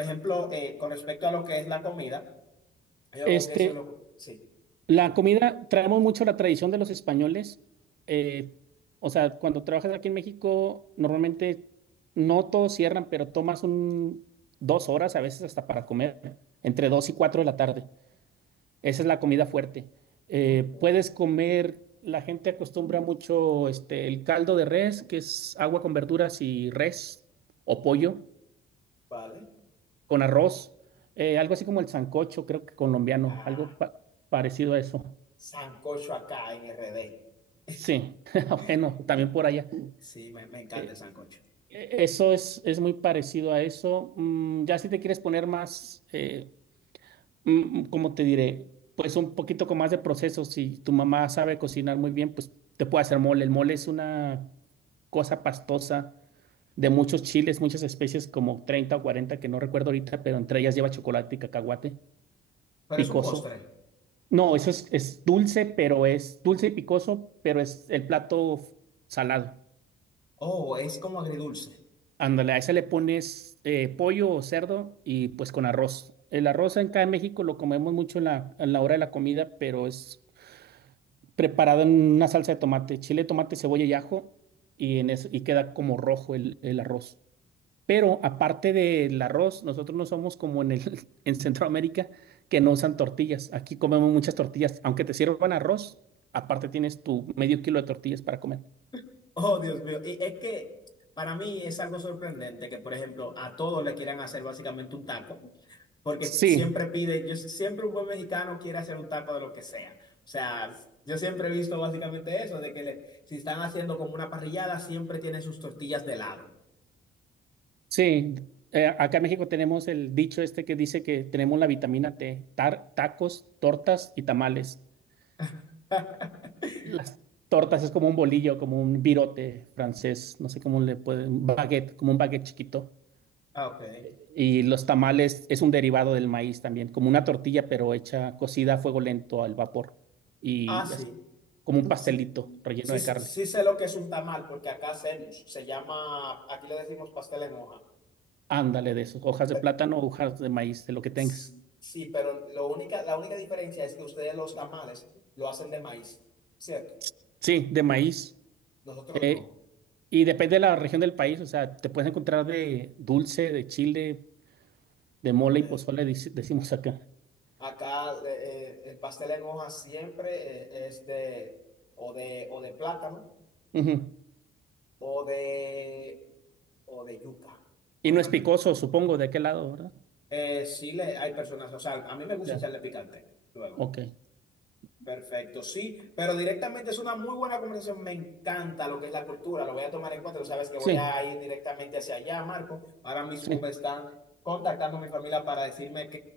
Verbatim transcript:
Por ejemplo, eh, con respecto a lo que es la comida, yo este, que eso lo, sí. La comida, traemos mucho la tradición de los españoles. Eh, o sea, cuando trabajas aquí en México, normalmente no todos cierran, pero tomas un, dos horas a veces hasta para comer, entre dos y cuatro de la tarde. Esa es la comida fuerte. Eh, puedes comer, la gente acostumbra mucho este, el caldo de res, que es agua con verduras y res o pollo. Vale. Con arroz. Eh, algo así como el sancocho, creo que colombiano, ah, algo pa parecido a eso. Sancocho acá en R D. Sí, bueno, también por allá. Sí, me, me encanta eh, el sancocho. Eso es, es muy parecido a eso. Mm, ya si te quieres poner más, eh, mm, ¿cómo te diré? Pues un poquito con más de proceso. Si tu mamá sabe cocinar muy bien, pues te puede hacer mole. El mole es una cosa pastosa de muchos chiles, muchas especies, como treinta o cuarenta, que no recuerdo ahorita, pero entre ellas lleva chocolate y cacahuate. Pero picoso. Es un postre. No, eso es, es dulce, pero es dulce y picoso, pero es el plato salado. Oh, es como agridulce. Ándale, a ese le pones eh, pollo o cerdo y pues con arroz. El arroz acá en México lo comemos mucho en la, en la hora de la comida, pero es preparado en una salsa de tomate, chile, tomate, cebolla y ajo, y, en eso, y queda como rojo el, el arroz. Pero aparte del arroz, nosotros no somos como en, el, en Centroamérica, que no usan tortillas. Aquí comemos muchas tortillas. Aunque te sirvan arroz, aparte tienes tu medio kilo de tortillas para comer. Oh, Dios mío. Y es que para mí es algo sorprendente que, por ejemplo, a todos le quieran hacer básicamente un taco. Porque sí. siempre pide, yo siempre un buen mexicano quiere hacer un taco de lo que sea. O sea, yo siempre he visto básicamente eso, de que le, si están haciendo como una parrillada, siempre tienen sus tortillas de lado. Sí. Eh, acá en México tenemos el dicho este que dice que tenemos la vitamina T, tar, tacos, tortas y tamales. Las tortas es como un bolillo, como un virote francés, no sé cómo le pueden, baguette, como un baguette chiquito. Ah, ok. Y los tamales es un derivado del maíz también, como una tortilla pero hecha, cocida a fuego lento al vapor. Y ah, sí. Como un pastelito relleno sí, de carne. Sí sé lo que es un tamal, porque acá se, se llama, aquí le decimos pastel en hoja. Ándale de eso, hojas de plátano o hojas de maíz, de lo que tengas. Sí, pero lo única, la única diferencia es que ustedes los tamales lo hacen de maíz, ¿cierto? Sí, de maíz. Nosotros eh, no. Y depende de la región del país, o sea, te puedes encontrar de dulce, de chile, de mole y pozole, decimos acá. Acá eh, el pastel en hoja siempre eh, es de o, de, o de plátano uh-huh. o, de, o de yuca. Y no es picoso, supongo, de aquel lado, ¿verdad? Eh, sí, le, hay personas, o sea, a mí me gusta ya. echarle picante. Luego. Ok. Perfecto, sí, pero directamente es una muy buena conversación, me encanta lo que es la cultura, lo voy a tomar en cuenta, tú sabes que voy sí. a ir directamente hacia allá, Marco. Ahora mismo sí. me están contactando mi familia para decirme que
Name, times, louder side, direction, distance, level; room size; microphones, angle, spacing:
voice 1, 0.0-2.2 3.1-3.8 4.2-4.4 5.0-5.1 20.7-20.8 29.1-29.5 33.3-33.7 35.4-37.1 37.7-37.8 38.6-38.7 40.0-41.3 62.9-63.6 70.4-71.8 98.9-99.0 99.4-100.7 101.2-105.8 106.0-110.8 111.1-116.5 125.4-125.6 125.9-127.0 133.5-134.0 140.7-141.2 142.0-142.2 142.4-147.8 149.5-149.6 151.2-155.0 155.4-156.2 156.6-156.8 158.8-159.4 165.4-165.7 167.6-171.5 172.0-173.2 175.0-176.2 176.9-177.6 178.0-178.5 180.3-183.2 183.5-183.8 185.0-194.1 194.4-196.2, left 2 dB, 20° left, 3.4 m, -34 dB
voice 2, 3.3-3.7 4.9-7.5 8.1-8.5 9.0-11.6 12.2-14.2 14.6-16.4 16.6-17.9 18.8-19.9 20.3-21.8 22.0-27.2 27.7-28.3 30.1-30.7 31.2-33.9 34.3-35.1 37.8-39.9 40.7-40.9 41.7-46.5 47.5-48.7 49.0-52.5 52.8-54.5 55.1-56.1 56.8-62.0 63.0-63.4 64.3-68.7 69.1-69.6 72.2-76.0 76.3-80.2 80.4-80.7 81.4-84.3 84.8-87.1 87.9-92.2 92.5-95.9 96.3-98.6 106.3-106.7 117.9-124.7 126.9-127.0 127.5-132.9 134.3-139.9 140.4-141.0 141.7-143.2 148.5-151.5 157.4-158.3 159.2-159.4 160.1-164.2 165.2-167.0 173.7-174.1 178.0-179.9 182.5-182.6 183.8-184.1 190.8-191.1 193.5-193.6, right 11 dB, 55° right, 0.4 m, -26 dB
22.5 x 22.0 x 2.4 m
cardioid pair, 90°, 20 cm